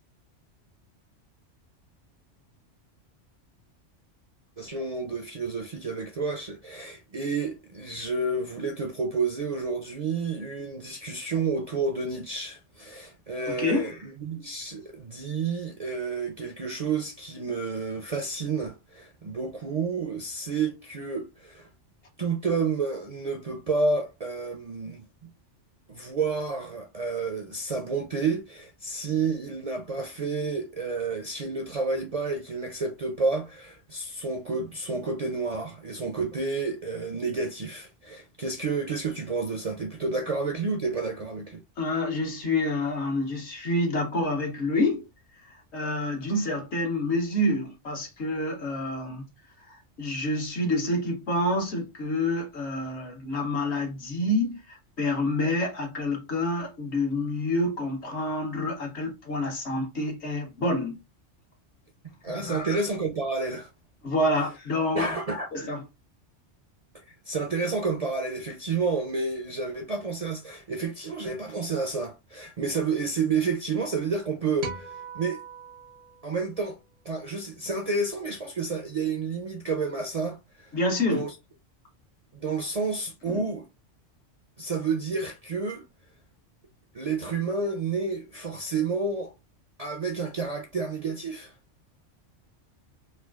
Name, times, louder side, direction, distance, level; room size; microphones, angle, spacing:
voice 1, 4.6-21.7 22.2-25.0 25.9-41.6 62.2-63.7 64.9-65.5 67.1-75.4 76.2-76.8 77.0-80.7 81.1-81.3 82.3-83.7 84.6-85.8 86.9-89.3 89.8-91.5, right 4 dB, 45° right, 0.5 m, -30 dB
voice 2, 13.5-14.0 41.8-45.1 45.7-49.3 49.7-61.0 62.2-62.6 64.0-65.1 65.5-65.8 80.7-81.2 83.3-83.4, left 1 dB, 65° left, 1.4 m, -28 dB
sound 1, 74.6-77.1, right 5 dB, 85° right, 1.2 m, -41 dB
4.2 x 2.4 x 2.4 m
omnidirectional pair, 1.2 m